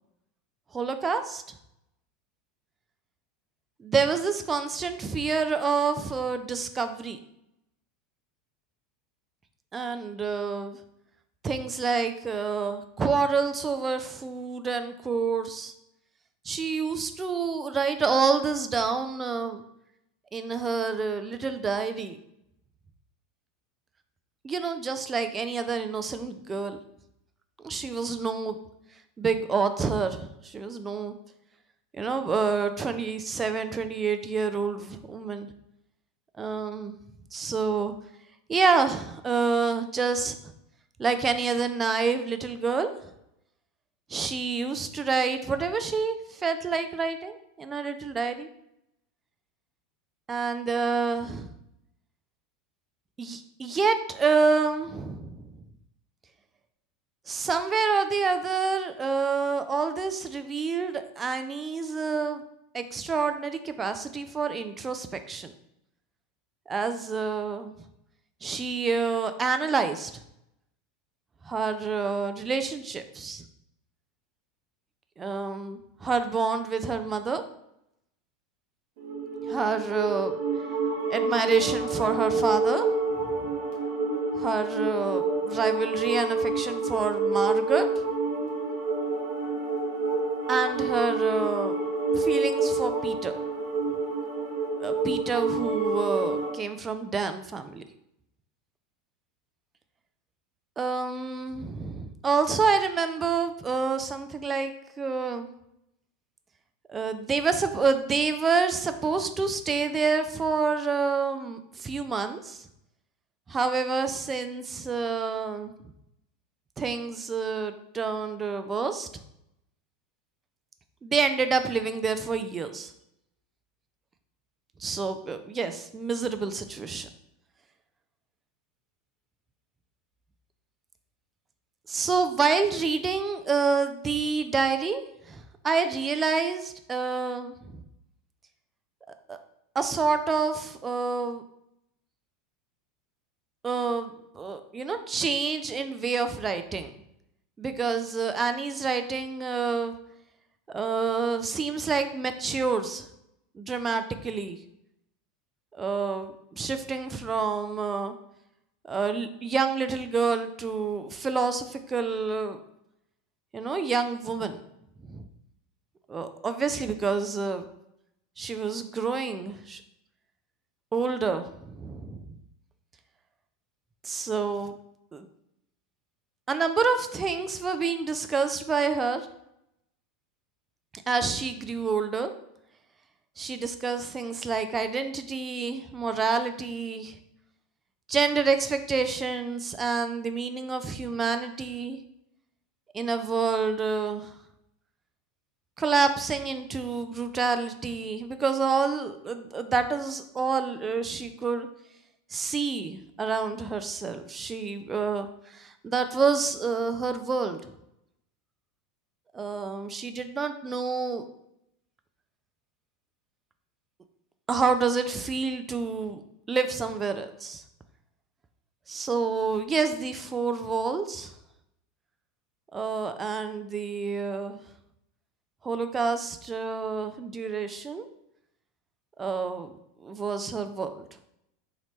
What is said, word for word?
Holocaust? There was this constant fear of uh, discovery, and uh, things like uh, quarrels over food and chores. She used to write all this down uh, in her uh, little diary, you know, just like any other innocent girl. She was no big author. She was no, you know, uh, twenty-seven, twenty-eight year old woman. Um, so, yeah, uh, just like any other naive little girl, she used to write whatever she felt like writing in her little diary. And uh, y- yet, um, somewhere or the other, uh, all this revealed Annie's uh, extraordinary capacity for introspection as uh, she uh, analyzed her uh, relationships, um, her bond with her mother, her uh, admiration for her father, her uh, rivalry and affection for Margaret, and her uh, feelings for Peter. Uh, Peter, who uh, came from Dan family. Um, also, I remember uh, something like uh, uh, they were sup- uh, they were supposed to stay there for um, few months. However, since uh, things uh, turned uh, worst, they ended up living there for years. So, uh, yes, miserable situation. So, while reading uh, the diary, I realized uh, a sort of, uh, uh, uh, you know, change in way of writing. Because uh, Annie's writing uh, uh, seems like matures dramatically, uh, shifting from uh, a l- young little girl to philosophical, uh, you know, young woman. Uh, obviously, because uh, she was growing sh- older. So, a number of things were being discussed by her as she grew older. She discussed things like identity, morality, gender expectations, and the meaning of humanity in a world uh, collapsing into brutality, because all uh, that is all uh, she could see around herself. She uh, that was uh, her world. Um, she did not know how does it feel to live somewhere else. So yes, the four walls uh, and the uh, Holocaust uh, duration uh, was her world.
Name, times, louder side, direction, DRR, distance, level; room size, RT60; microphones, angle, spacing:
voice 1, 0.7-1.4 3.8-7.2 9.7-10.8 11.4-15.7 16.5-19.6 20.3-22.2 24.4-26.8 27.6-28.6 29.2-31.1 31.9-35.5 36.4-37.0 37.3-37.9 38.5-40.4 41.0-42.9 44.1-48.5 50.3-51.5 53.2-55.5 57.3-62.4 62.7-65.5 66.7-67.7 68.4-70.1 71.4-73.4 75.2-77.4 79.5-80.4 81.1-82.9 83.2-83.3 84.3-87.9 90.5-91.8 92.1-93.3 94.8-97.8 100.8-104.7 105.0-105.5 106.9-112.7 113.5-115.7 116.8-119.1 121.0-122.9 124.8-127.1 131.9-137.5 139.3-139.4 139.7-141.4 143.6-146.9 147.6-149.9 150.7-153.1 153.5-154.6 155.8-158.1 158.9-162.6 163.5-164.6 165.0-165.2 166.1-167.6 168.4-169.8 170.9-172.2 174.0-174.7 175.1-175.3 176.5-179.3 181.1-182.3 183.4-187.2 188.1-192.0 192.9-194.3 195.8-201.7 202.3-207.7 209.3-211.3 214.5-216.2 216.5-217.6 218.9-221.3 222.7-224.6 225.6-228.1 229.2-229.7 230.0-231.1, right 5 dB, 25° right, 8 dB, 0.4 m, -28 dB
sound 1, 79.0-96.6, right 3 dB, 60° right, 0.8 m, -28 dB
4.2 x 2.9 x 3.0 m, 0.78 s
figure-of-eight pair, 85°, 0 cm